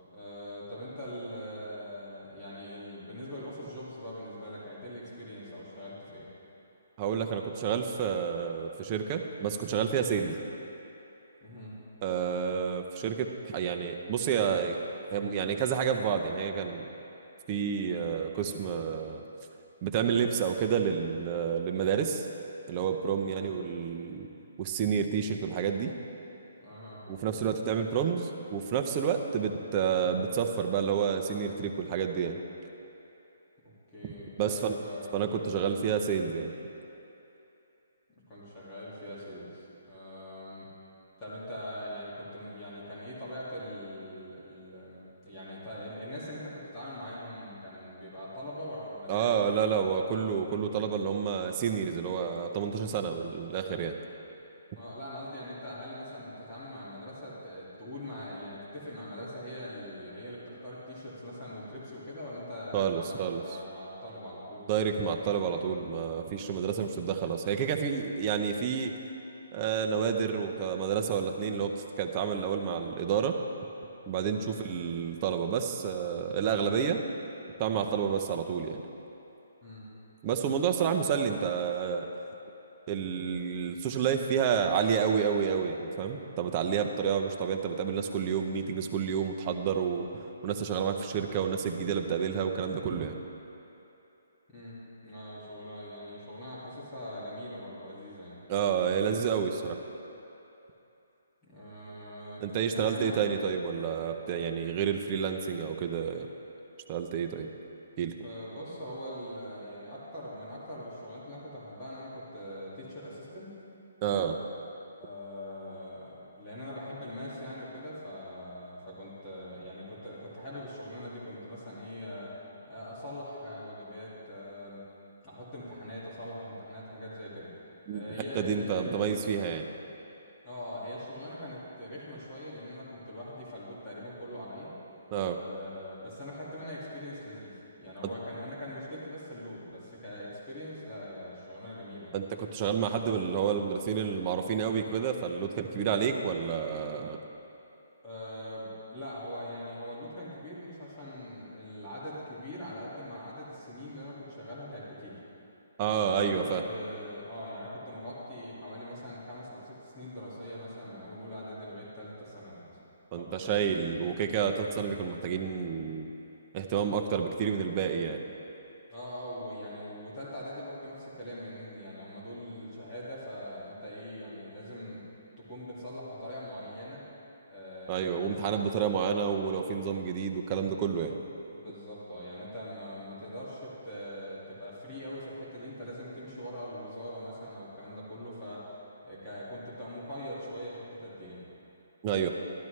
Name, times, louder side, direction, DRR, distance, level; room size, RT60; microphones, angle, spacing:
voice 1, 0.1-6.3 11.4-11.7 23.2-23.5 26.6-27.0 33.6-35.2 35.5-35.7 38.3-40.7 41.2-49.3 54.7-64.7 74.5-74.6 79.6-79.8 94.5-94.8 95.0-98.4 101.4-103.1 108.2-113.5 115.0-122.3 122.7-124.8 125.2-127.5 127.9-129.0 130.4-134.7 135.4-142.2 148.0-155.2 156.0-162.7 163.1-163.8 168.9-175.0 175.4-177.0 177.5-178.6 181.5-188.6 189.0-191.4, equal, 15° left, -10 dB, 2.1 m, -42 dB
voice 2, 7.0-10.4 12.0-14.8 15.1-16.9 17.5-19.2 19.8-22.3 22.7-24.3 24.6-25.9 27.1-32.4 34.0-34.1 34.4-34.8 35.1-36.5 49.1-54.0 62.7-63.4 64.7-68.9 69.5-73.4 74.1-77.0 77.6-78.8 80.2-82.0 82.9-90.1 90.4-93.2 98.5-99.8 102.4-106.3 106.9-107.5 108.0-108.1 114.0-114.4 127.9-128.0 128.3-129.7 135.1-135.4 142.1-142.2 142.5-147.2 155.8-156.6 163.1-166.1 166.5-168.3 177.9-181.2 192.0-192.3, right 7 dB, 25° right, 4 dB, 0.6 m, -29 dB
12.5 x 12.0 x 3.2 m, 3.0 s
hypercardioid pair, 165°, 0 cm